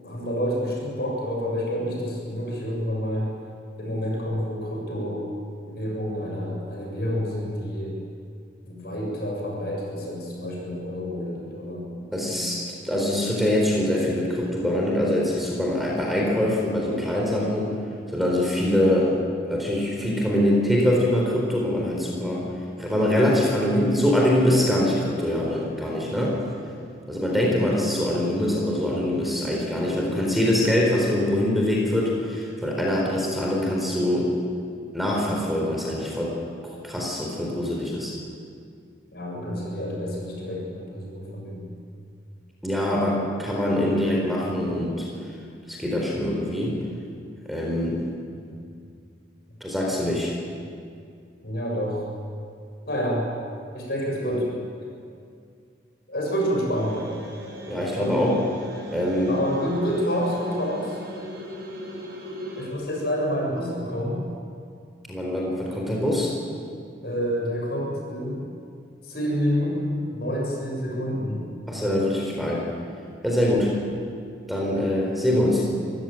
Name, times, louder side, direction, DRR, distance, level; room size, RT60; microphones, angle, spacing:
voice 1, 0.0-3.3 3.8-5.2 5.7-8.0 8.7-12.5 39.1-41.8 48.4-48.5 50.1-50.2 51.4-52.1 52.9-53.3 53.7-54.5 56.1-57.2 57.9-58.4 59.3-61.0 62.6-64.2 67.0-68.5 69.0-71.4, equal, 60° left, -2 dB, 7.3 m, -28 dB
voice 2, 12.1-12.6 12.8-17.7 18.1-19.1 19.4-22.5 22.8-26.4 27.1-34.3 34.9-36.3 36.6-38.1 42.6-45.1 45.7-46.8 47.4-48.0 49.6-50.3 57.7-58.3 58.9-59.4 65.1-66.3 71.7-72.7 73.2-73.7 74.5-75.6, left 1 dB, ahead, -2 dB, 4.2 m, -23 dB
sound 1, 56.7-62.7, equal, 60° right, 6.4 m, -39 dB
25.0 x 15.5 x 9.2 m, 2.3 s
head